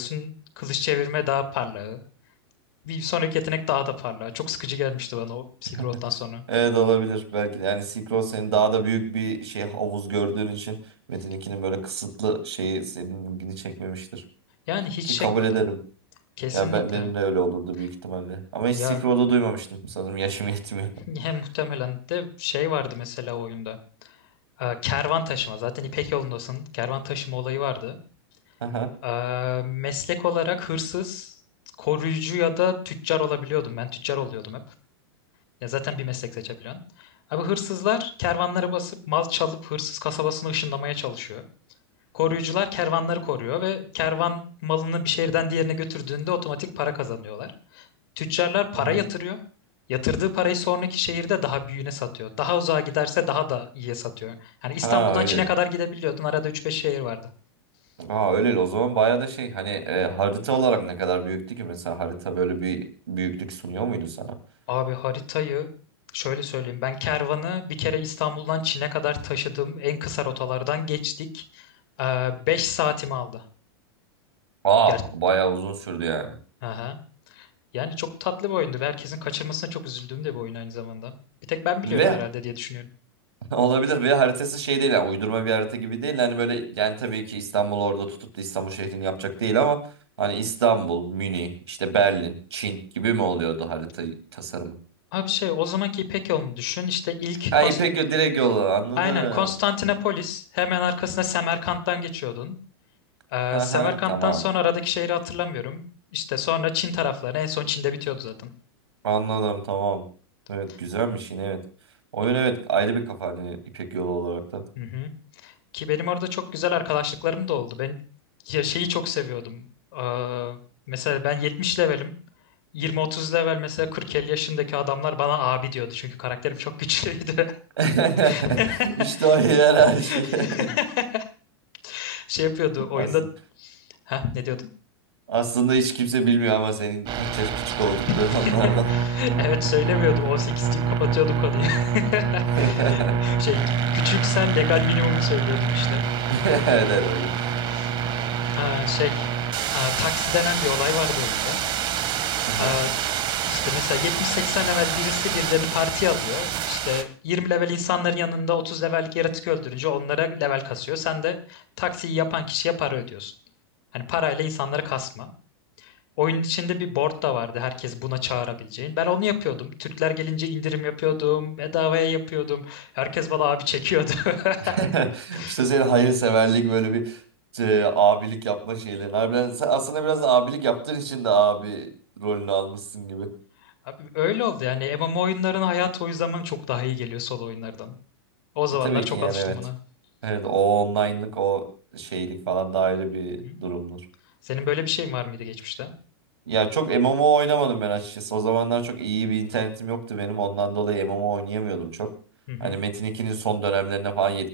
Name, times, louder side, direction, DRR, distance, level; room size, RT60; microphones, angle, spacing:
voice 1, 0.0-2.0 2.8-6.4 14.7-15.5 16.4-17.1 18.7-19.0 21.1-23.8 24.6-28.0 29.0-31.3 31.8-34.6 35.6-41.4 42.1-47.9 48.2-49.4 49.9-57.2 64.7-65.7 66.1-71.7 72.0-73.4 74.9-75.0 76.6-77.0 77.4-77.5 77.7-81.1 81.5-82.9 95.1-97.8 99.0-102.5 103.3-108.3 114.8-115.1 115.4-118.0 118.5-119.7 119.9-120.6 120.9-122.1 122.7-127.5 128.2-129.3 130.0-131.3 131.8-133.2 133.6-133.8 134.1-134.7 138.1-138.2 138.4-146.0 147.7-147.9 148.5-149.3 149.7-151.6 152.6-152.9 153.4-163.3 163.9-165.3 165.8-174.8 175.3-175.6 183.9-187.9 188.6-189.8 193.4-193.6 194.4-195.9 202.5-202.8, left 9 dB, 60° left, 11 dB, 2.0 m, -26 dB
voice 2, 6.5-10.8 11.1-14.2 15.2-15.8 16.5-20.9 28.6-28.9 48.7-49.0 54.8-55.5 58.0-64.3 74.6-76.4 81.8-82.2 83.5-89.8 90.2-94.7 97.5-99.5 103.5-104.4 109.0-110.0 110.5-111.6 112.1-114.6 127.8-128.6 129.0-130.4 132.9-133.1 135.3-137.5 137.8-138.8 142.6-143.1 146.3-147.6 152.5-152.7 174.6-177.2 177.5-181.9 182.2-183.3 188.8-189.5 190.2-191.6 191.9-194.0 196.5-202.1 202.6-204.5, right 6 dB, 85° right, 9 dB, 2.4 m, -24 dB
sound 1, 137.1-157.0, right 7 dB, 35° right, 1.5 m, -25 dB
27.5 x 12.0 x 2.3 m, 0.39 s
hypercardioid pair, 105°, 14 cm